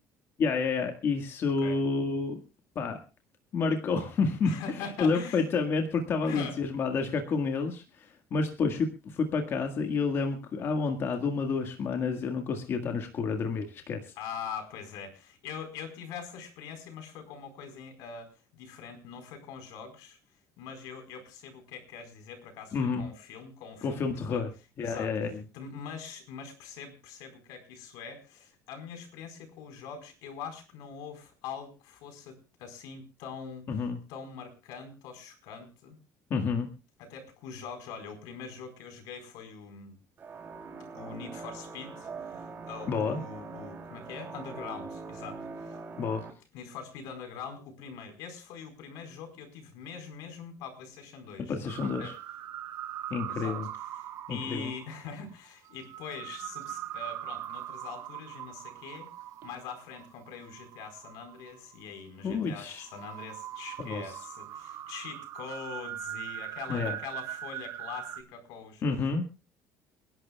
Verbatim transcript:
Yeah, yeah, yeah. Ok. Isso, pá, marcou-me. Eu lembro perfeitamente porque estava ali entusiasmado a jogar com eles, mas depois fui, fui para casa e eu lembro que à vontade, uma, duas semanas, eu não conseguia estar no escuro a dormir, esquece. Ah, pois é. Eu, eu tive essa experiência, mas foi com uma coisa ah, diferente. Não foi com jogos, mas eu, eu percebo o que é que queres dizer. Por acaso foi com um Uhum. filme, com um Com filme filme de de terror. terror. Yeah, Exato. yeah, yeah. Te- Mas, mas percebo, percebo o que é que isso é. A minha experiência com os jogos, eu acho que não houve algo que fosse assim tão, Uhum. tão marcante ou chocante. Uhum. Até porque os jogos, olha, o primeiro jogo que eu joguei foi o, o Need for Speed, uh, o, Boa, o- como é que é? Underground, exato. boa. Need for Speed Underground, o primeiro. Esse foi o primeiro jogo que eu tive mesmo, mesmo para a PlayStation dois. PlayStation dois. Ok? Exato. Incrível, incrível. E, e depois, subse- uh, pronto, noutras alturas e não sei quê, mais à frente comprei o G T A San Andreas e aí no Ui, G T A San Andreas famoso. esquece cheat codes e aquela, Yeah. aquela folha clássica com os, Uhum.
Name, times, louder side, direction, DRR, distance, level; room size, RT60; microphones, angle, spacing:
voice 1, 0.4-2.4 2.7-3.0 3.5-4.5 4.8-14.0 22.7-23.0 23.8-24.5 24.8-25.4 33.7-34.0 36.3-36.7 42.9-43.2 46.0-46.2 51.5-52.1 53.1-53.7 54.3-54.7 62.2-62.8 63.8-64.0 66.7-66.9 68.8-69.2, left 4 dB, 40° left, 5 dB, 1.7 m, -29 dB
voice 2, 4.4-5.5 6.2-6.6 14.2-20.2 20.6-24.5 24.8-36.0 37.0-39.9 40.9-45.8 46.5-52.2 53.3-59.1 59.4-68.8, left 6 dB, 85° left, 6 dB, 4.5 m, -43 dB
sound 1, 40.2-46.3, right 4 dB, 35° right, 3.0 m, -43 dB
sound 2, 51.7-61.8 62.3-68.2, right 12 dB, 60° right, 1.2 m, -41 dB
29.5 x 11.5 x 2.3 m, 0.31 s
cardioid pair, 145°, 6 cm